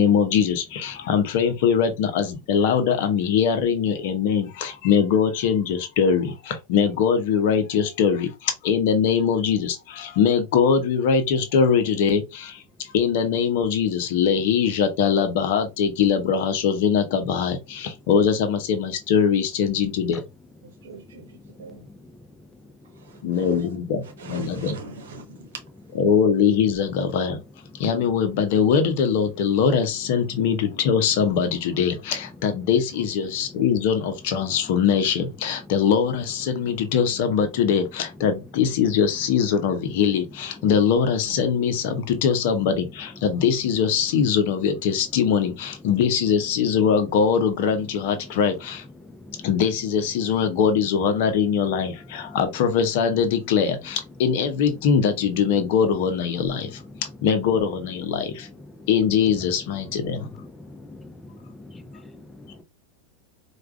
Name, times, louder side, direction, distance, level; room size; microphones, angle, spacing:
voice 1, 0.0-20.2 23.2-24.8 25.9-27.4 27.8-48.8 49.4-56.8 57.2-58.5 58.9-60.3, left 7 dB, 50° left, 0.7 m, -22 dB
voice 2, 20.6-21.9 23.0-23.7 24.0-25.5 33.0-33.1, right 3 dB, 60° right, 0.9 m, -41 dB
voice 3, 60.6-61.3 61.6-62.1 62.4-62.6, left 2 dB, 10° left, 0.7 m, -44 dB
4.6 x 2.3 x 2.3 m
figure-of-eight pair, 90°, 0 cm